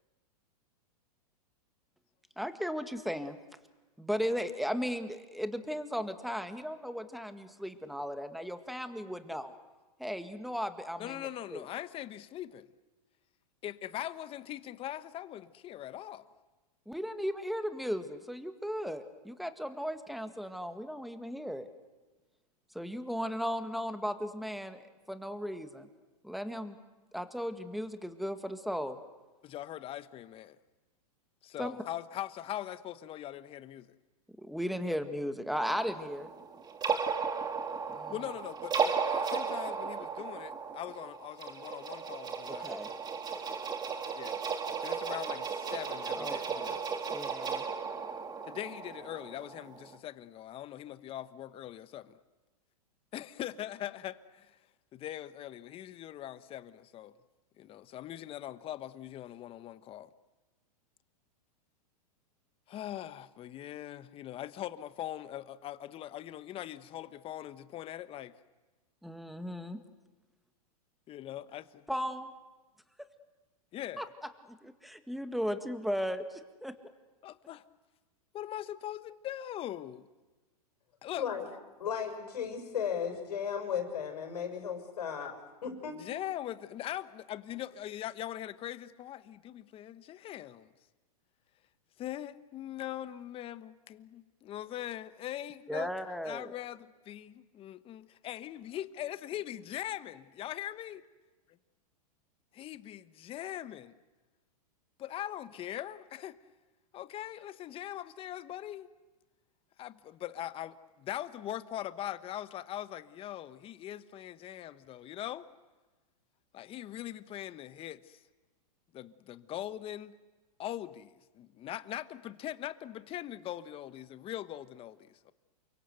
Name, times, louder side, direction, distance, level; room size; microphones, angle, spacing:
voice 1, 2.4-3.4 4.0-9.5 10.0-11.6 16.9-21.7 22.7-24.8 25.1-25.9 26.2-26.8 27.1-29.0 31.6-31.8 34.4-36.3 37.9-38.1 42.5-42.9 46.2-46.8 47.1-47.6 69.0-69.8 71.9-72.3 74.0-74.1 74.6-76.7 95.7-96.5, equal, ahead, 1.9 m, -36 dB
voice 2, 11.0-12.7 13.6-16.3 29.4-30.6 31.4-34.0 38.1-42.7 44.1-44.4 44.7-46.9 48.5-52.2 53.1-54.6 54.9-57.2 57.6-60.1 62.7-68.4 71.1-71.9 73.7-74.1 77.2-77.6 78.3-80.1 81.0-81.3 85.2-85.3 86.0-90.7 92.0-101.0 102.5-103.9 105.0-106.4 106.9-108.9 109.8-115.5 116.5-118.2 118.9-120.2 120.6-125.3, left 12 dB, 30° left, 1.1 m, -41 dB
sound 1, 35.5-50.0, right 6 dB, 20° right, 2.4 m, -35 dB
voice 3, 81.8-85.4 85.6-85.9, left 7 dB, 80° left, 6.6 m, -35 dB
29.0 x 24.5 x 8.0 m
hypercardioid pair, 130°, 20 cm